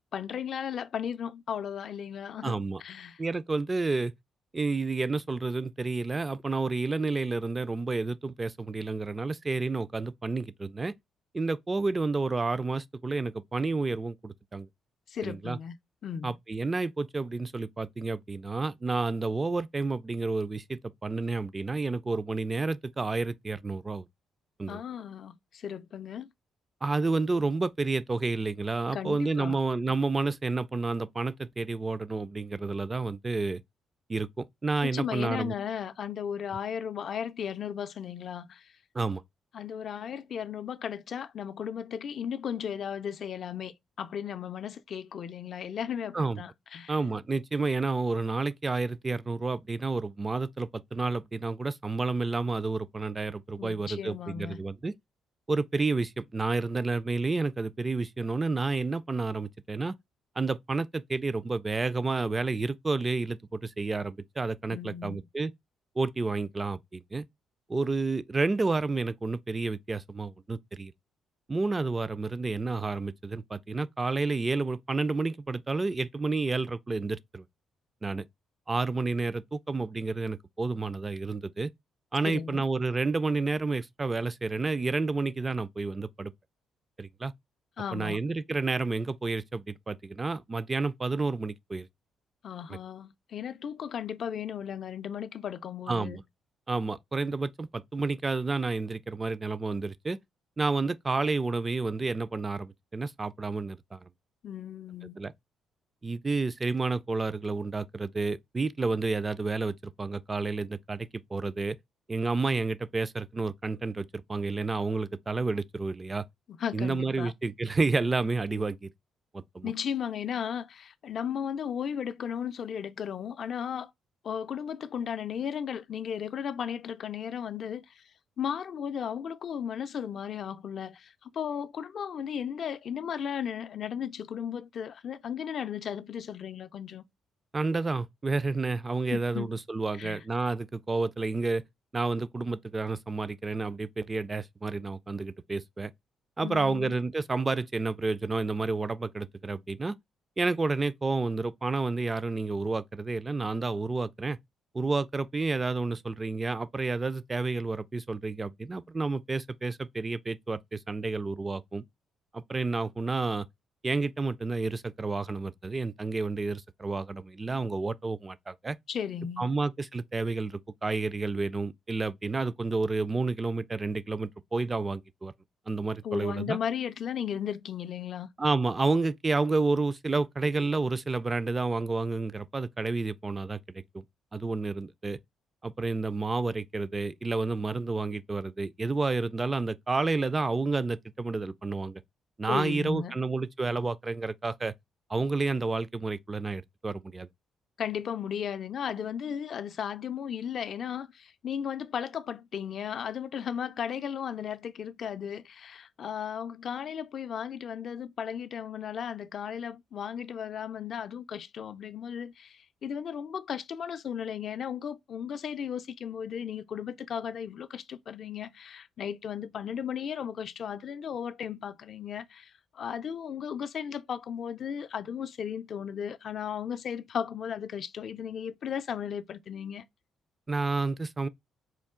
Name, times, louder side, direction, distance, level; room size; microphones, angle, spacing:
voice 1, 0.1-3.2 15.1-15.8 16.0-16.4 24.7-26.3 28.9-29.6 34.8-38.7 39.5-46.9 53.6-54.6 64.7-65.2 82.2-82.6 87.8-88.2 92.4-96.2 104.4-105.2 116.5-117.3 119.6-123.9 124.2-128.0 128.4-137.0 139.1-139.6 140.0-140.2 146.4-147.0 168.9-169.6 176.0-178.3 192.5-193.2 197.8-229.9, left 8 dB, 60° left, 0.4 m, -35 dB
voice 2, 2.4-2.8 3.2-4.1 4.5-10.9 11.3-14.7 15.2-15.6 16.2-24.1 24.6-24.8 26.8-33.6 34.1-35.5 38.9-39.2 46.1-46.4 46.9-54.9 55.5-60.0 60.4-65.5 66.0-67.3 67.7-70.9 71.5-77.5 78.0-78.2 78.7-81.7 82.1-86.3 87.0-87.3 87.9-91.9 92.7-92.8 95.9-96.2 96.7-100.2 100.6-104.1 105.2-105.3 106.0-111.8 112.1-116.3 116.7-118.9 119.3-119.7 137.5-141.6 141.9-145.9 146.4-150.0 150.4-154.4 154.7-161.8 162.3-163.5 163.8-168.8 169.4-175.3 175.7-176.6 178.4-184.0 184.3-185.2 185.6-192.0 192.4-194.7 195.1-197.3 230.5-231.3, right 3 dB, 25° right, 0.3 m, -30 dB
4.5 x 2.4 x 3.5 m
cardioid pair, 90°, 0 cm